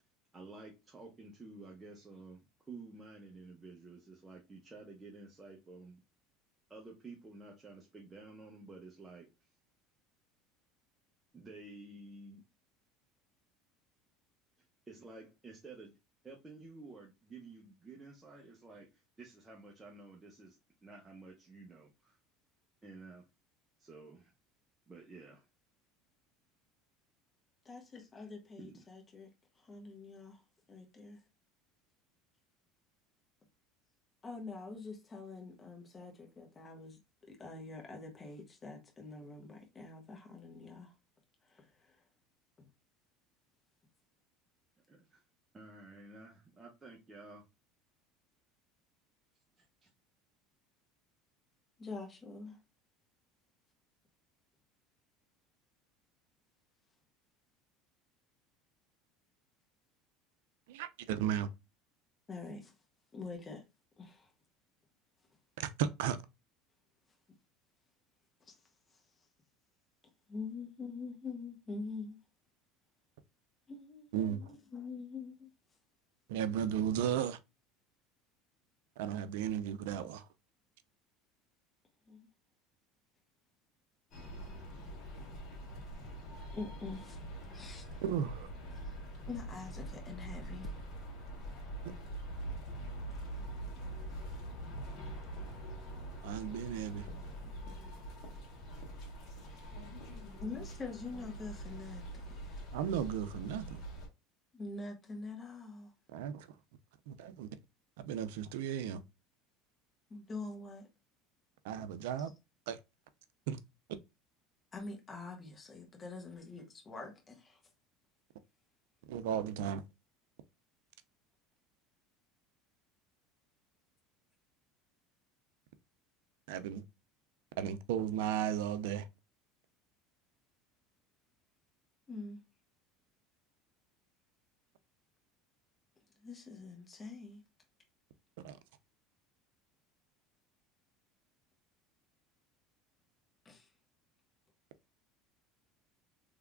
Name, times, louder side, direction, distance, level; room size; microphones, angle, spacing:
voice 1, 0.3-6.0 6.7-9.5 11.3-12.4 14.9-16.0 16.2-22.2 22.8-23.3 23.8-24.3 24.9-25.5 28.6-28.9 44.9-45.2 45.5-47.4 49.6-49.9, right 3 dB, 15° right, 0.8 m, -52 dB
voice 2, 27.6-29.3 29.6-30.4 30.7-31.2 34.2-37.0 37.3-40.9 41.5-42.0 51.8-52.6 62.3-62.7 63.1-63.6 64.0-64.3 68.5-68.6 70.3-72.2 73.7-75.5 82.1-82.3 86.5-87.2 87.5-87.9 89.3-90.7 100.4-102.7 104.5-105.9 110.1-110.9 114.7-117.6 132.1-132.4 136.2-137.4 143.4-143.7, left 3 dB, 20° left, 1.1 m, -45 dB
voice 3, 60.7-61.5 65.6-66.2 74.1-74.5 76.3-77.4 79.0-80.3 88.0-88.5 96.2-97.1 102.7-103.8 106.1-106.5 107.1-107.5 108.0-109.0 111.6-112.3 112.7-112.8 113.5-113.6 113.9-114.0 119.1-119.8 126.5-126.8 127.6-129.1 138.4-138.6, right 9 dB, 85° right, 0.4 m, -35 dB
sound 1, 84.1-104.1, right 1 dB, 45° left, 1.8 m, -44 dB
3.6 x 3.3 x 2.2 m
supercardioid pair, 130°, 0 cm